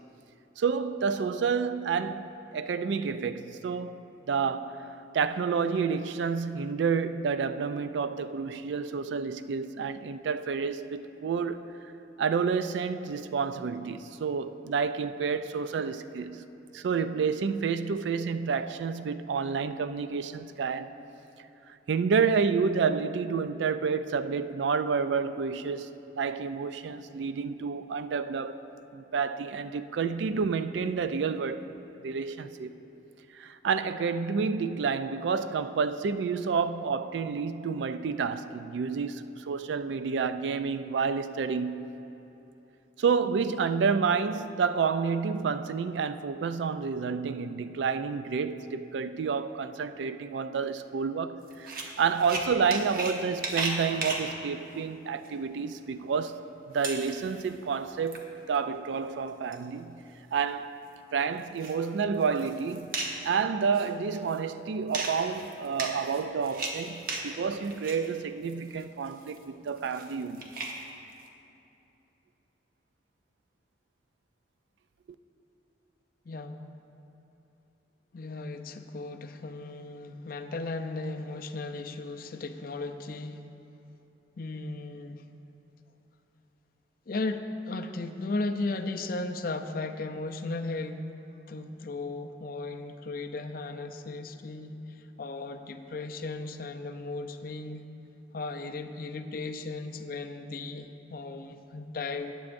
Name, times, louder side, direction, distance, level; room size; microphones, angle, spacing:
voice 1, 0.6-4.0 4.3-4.9 5.1-11.6 12.2-16.5 16.7-20.9 21.9-25.9 26.2-28.6 28.9-31.7 32.0-32.8 33.3-41.9 43.0-56.4 56.7-60.0 60.3-60.8 61.1-62.9 63.2-70.5, right 5 dB, 75° right, 0.3 m, -29 dB
sound 1, 51.5-53.2 53.4-54.2 55.2-55.4 55.8-55.9 56.3-56.4 56.7-57.5 57.8-58.2 59.0-59.6 60.0-60.1 60.5-60.6 61.4-61.8 62.2-63.3 63.7-64.4 64.9-67.3 67.6-68.1 68.5-70.8, right 3 dB, 50° right, 0.9 m, -35 dB
voice 2, 76.2-76.6 78.1-83.5 84.4-85.2 87.1-91.1 91.5-97.9 98.3-102.3, left 3 dB, 50° left, 0.5 m, -36 dB
14.5 x 9.6 x 2.6 m
head